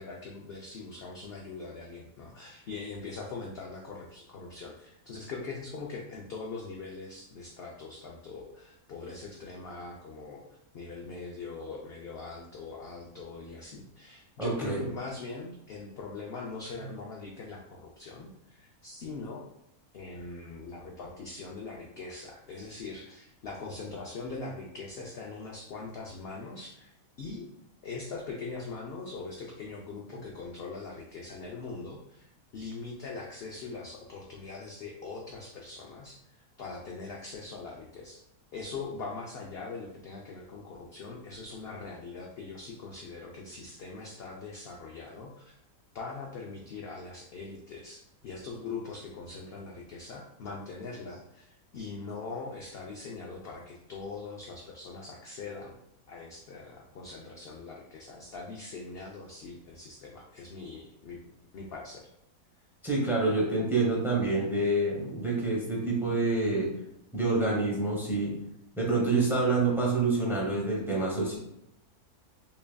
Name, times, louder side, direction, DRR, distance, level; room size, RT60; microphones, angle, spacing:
voice 1, 0.0-10.4 10.7-19.4 19.9-26.9 27.2-27.4 27.8-36.2 36.6-38.2 38.5-45.5 45.9-55.8 56.1-61.2 61.5-62.0, left 4 dB, 75° left, -1 dB, 0.5 m, -42 dB
voice 2, 14.4-14.8 24.3-24.4 62.8-66.7 67.1-68.3 68.7-71.4, right 3 dB, ahead, -3 dB, 0.6 m, -27 dB
5.5 x 2.5 x 2.2 m, 0.82 s
omnidirectional pair, 1.6 m